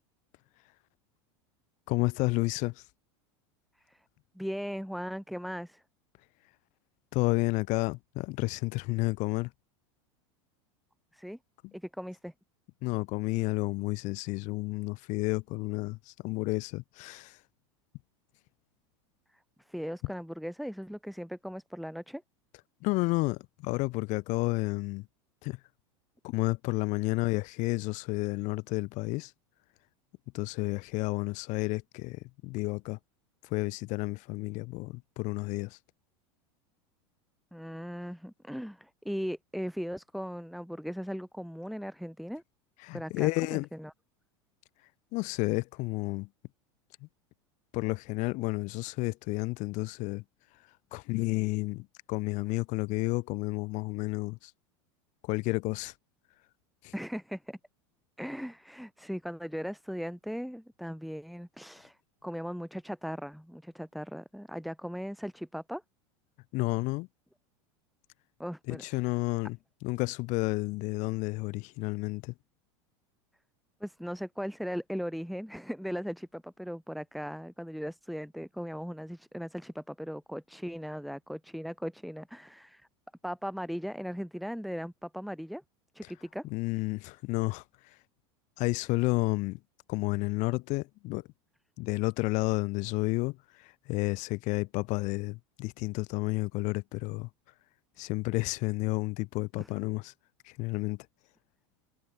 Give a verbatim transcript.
¿Cómo estás, Luisa? Bien, Juan, ¿qué más? ¿Todo bien acá? Ah, Recién terminé de comer. ¿Sí? ¿Y qué comiste? No, comí algo muy sencillo, unos fideos con unas hamburguesas. Fideos con hamburguesa, ¿y eso es lo que siempre comes por la noche? No, no, no, ahora porque acabo de... mm, Como es por la mañana viajé, yo soy del norte del país, entonces viajé a Buenos Aires, que vivo acá. Fui a visitar a mi familia por, por unos días. Mm, ¿Y eh, fideos con hamburguesa es algo común en Argentina? Por acá como Eh, que no. no sé, es como... Por lo general, bueno, yo soy estudiante, entonces con mi, con mis amigos con los que vivo comemos más o menos cualquier cosa. Sí, cuando yo era estudiante también comíamos mucha chatarra, mucha chatarra. ¿Allá comen salchipapa? No, no. Uf, De pero, hecho, no, nunca supe de, de dónde es originalmente. pues no sé cuál será el, el origen de la salchipapa, pero por acá, cuando yo era estudiante, comíamos una, salch- una salchipapa, pero cochina, o sea, cochina, cochina. Papa amarilla. En Argentina venderán papa amarilla, chiquitica. Mm, no, hay solo mm, como en el norte, bu- del otro lado de donde yo vivo, eh, sé que hay papas de distintos tamaños y colores, pero siempre se vendió un tipo de papa nomás, generalmente.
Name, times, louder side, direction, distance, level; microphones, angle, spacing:
voice 1, 1.9-2.8 7.1-9.5 12.8-17.4 22.8-25.1 25.4-25.6 26.2-29.3 30.3-33.0 33.4-35.8 42.8-43.7 45.1-46.3 47.0-47.1 47.7-50.2 50.9-54.5 55.2-55.9 56.8-56.9 66.5-67.1 68.7-69.6 69.8-72.3 86.5-88.0 88.6-89.6 89.9-91.2 91.8-97.3 98.0-100.1 100.4-101.0, left 23 dB, 55° left, 5.4 m, -31 dB
voice 2, 4.3-5.8 11.1-11.4 11.7-12.3 19.6-22.2 37.5-42.4 42.9-43.9 56.9-57.6 58.2-65.8 68.4-68.8 73.8-82.9 83.2-85.6 85.9-86.5 99.6-99.7, equal, ahead, 1.4 m, -38 dB
supercardioid pair, 115°, 15 cm